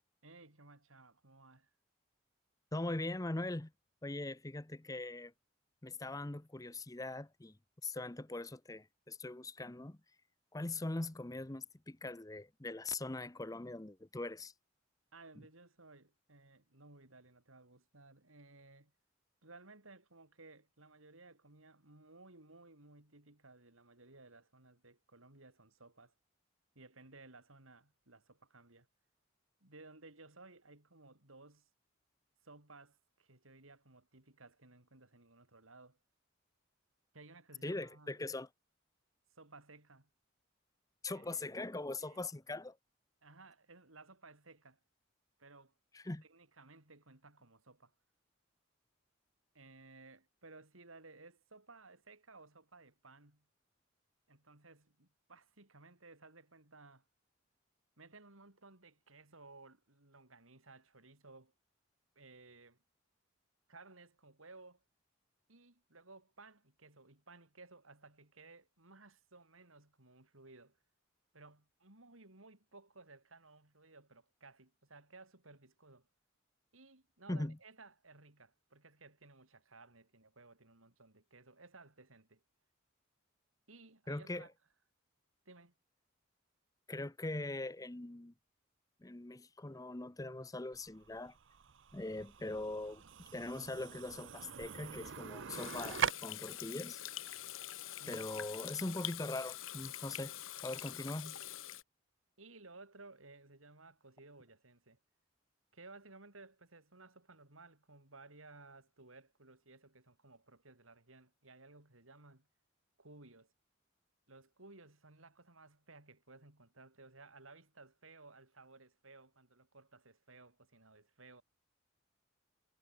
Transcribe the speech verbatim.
Hey, qué macha, ¿cómo vas? Todo muy bien, Manuel. Oye, fíjate que me estaba dando curiosidad y justamente por eso te, te estoy buscando. ¿Cuáles son las comidas más típicas de, de la zona de Colombia donde tú eres? Ah, donde yo soy. Eh, no, uy, dale, no te va a gustar. Eh, realmente como que la mayoría de comida muy, muy, muy típica de la mayoría de las zonas de Colombia son sopas. Y depende de la zona, la sopa cambia. De donde yo soy hay como dos sopas que yo diría como típicas que no encuentras en ningún otro lado. Que hay una que se Sí, ¿de, de llama qué son? sopa seca. ¿Sopa seca, Eh, como sopa sin caldo? ajá, es- la sopa es seca, pero técnicamente cuenta como sopa. Eh, pero sí, dale, ¿es sopa seca o sopa de pan? Entonces, básicamente, se haz de cuenta, meten un montón de queso, longaniza, chorizo, eh, carnes con huevo y luego pan y queso y pan y queso hasta que quede más o menos como un fluido. Pero muy, muy poco cercano a un fluido, pero casi. O sea, queda súper viscoso. Y no, dale, esa es rica, porque es que tiene mucha carne, tiene huevo, tiene un montón de queso. Esa es decente. Y hay Creo otra, que, dime. creo que en, en México no, no tenemos algo similar, eh, pero tenemos algo que es la sopa azteca, que es como sopa con tortillas, pero es un poquito raro. Mm, No sé. A ver, continúa. Y lo otro eh, se llama cocido boyacense, que básicamente pues es una sopa normal con varias tubérculos y eso que son como propias de la región. Y hay algo que se llaman cubios. Los cubios son la cosa más fea que puedes encontrarte. O sea, a la vista es feo, al sabor es feo, cuando lo cortas es feo, cocinado es feo.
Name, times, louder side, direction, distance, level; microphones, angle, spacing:
voice 1, 0.2-1.7 15.1-18.9 19.4-26.1 26.7-28.9 29.6-31.7 32.4-36.0 37.1-38.2 39.3-40.1 41.1-41.6 42.0-42.2 43.2-44.8 45.4-45.7 46.2-47.9 49.5-53.4 54.3-57.0 58.0-61.5 62.2-62.8 63.7-64.8 65.5-70.8 71.3-76.1 76.7-82.4 83.7-84.5 85.5-85.7 98.0-98.8 102.4-105.0 105.7-112.5 113.0-113.5 114.3-121.4, right 3 dB, 90° right, 4.3 m, -58 dB
voice 2, 2.7-3.7 4.0-5.3 5.8-7.6 7.8-10.0 10.5-14.5 37.6-38.5 41.0-42.8 45.9-46.2 77.3-77.6 84.1-84.5 86.9-88.3 89.0-91.3 91.9-93.0 93.3-97.0 98.1-100.3 100.6-101.4, left 2 dB, 15° left, 0.7 m, -41 dB
sound 1, 90.7-96.1, right 7 dB, 65° right, 0.7 m, -42 dB
Water tap faucet / Sink (filling or washing), 95.5-101.8, left 12 dB, 80° left, 1.5 m, -45 dB
head